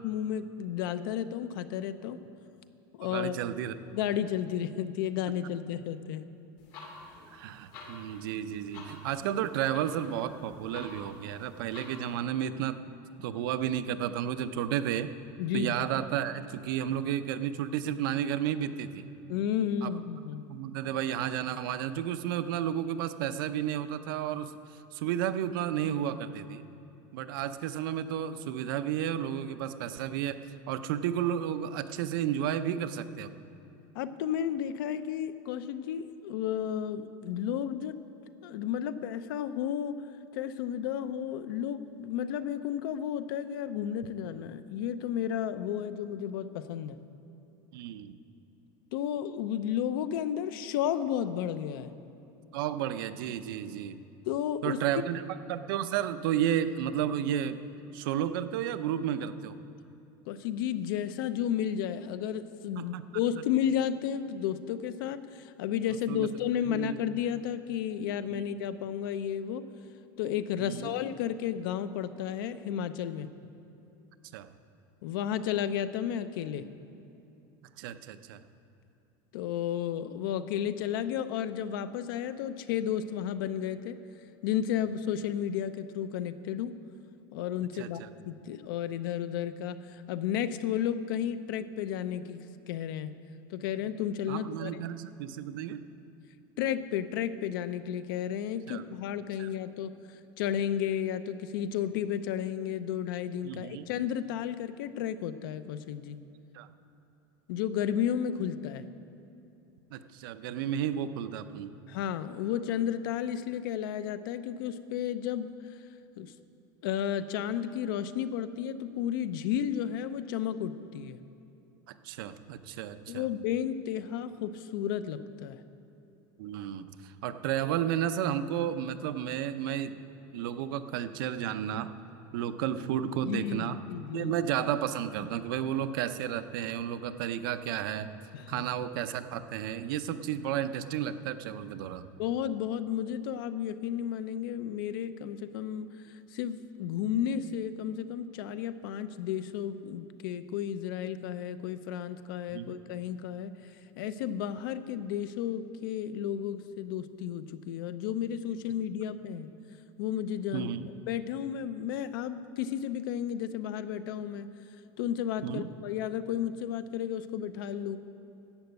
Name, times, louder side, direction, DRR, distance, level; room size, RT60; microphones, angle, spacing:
voice 1, 0.0-2.2 3.0-3.4 3.9-6.2 15.4-15.9 19.3-20.4 33.9-38.0 38.4-40.0 40.3-47.0 48.9-51.9 54.3-54.8 60.3-69.7 70.2-73.3 75.0-76.7 79.3-84.0 84.4-86.7 87.3-93.1 93.5-94.8 96.6-106.2 107.5-108.9 111.9-115.5 116.2-116.3 116.8-121.2 123.1-125.6 133.2-134.3 138.3-138.7 142.2-153.5 154.0-159.5 160.0-160.7 161.1-164.5 165.0-168.0, left 9 dB, 80° left, 12 dB, 0.6 m, -33 dB
voice 2, 3.1-3.8 7.3-12.8 13.2-15.1 15.5-19.1 19.8-19.9 20.5-24.5 24.9-26.6 27.1-30.4 30.7-33.3 47.7-48.1 52.5-54.0 54.6-57.6 57.9-59.6 62.7-63.2 66.1-66.3 66.6-67.0 68.3-68.4 70.6-70.9 74.3-74.5 77.8-78.4 87.8-88.1 94.3-95.8 98.7-98.8 99.4-99.5 103.4-103.9 106.5-106.7 109.9-111.8 121.9-123.3 126.4-130.0 130.3-131.9 132.3-133.8 134.1-138.2 138.5-142.1 152.5-152.8 160.5-160.9 165.4-165.7, right 10 dB, 80° right, 10 dB, 0.6 m, -32 dB
sound 1, 6.6-12.2, left 3 dB, 55° left, 2.5 m, -50 dB
11.5 x 7.9 x 8.1 m, 2.8 s
cardioid pair, 180°, 11 cm